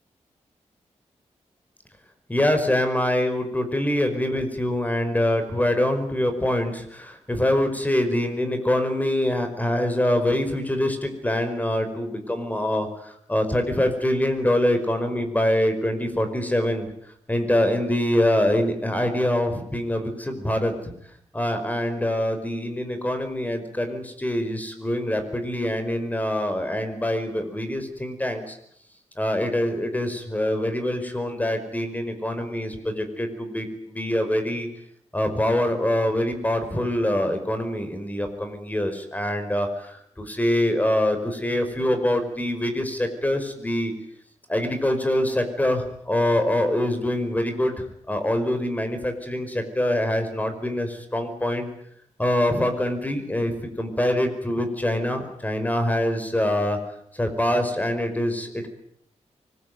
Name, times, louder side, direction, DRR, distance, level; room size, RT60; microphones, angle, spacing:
voice 1, 2.3-16.9 17.3-20.7 21.3-28.6 29.2-34.7 35.1-43.9 44.5-51.7 52.2-56.8 57.1-58.7, left 1 dB, 15° left, 7 dB, 5.2 m, -24 dB
25.0 x 20.0 x 9.3 m, 0.70 s
wide cardioid pair, 110°, 12 cm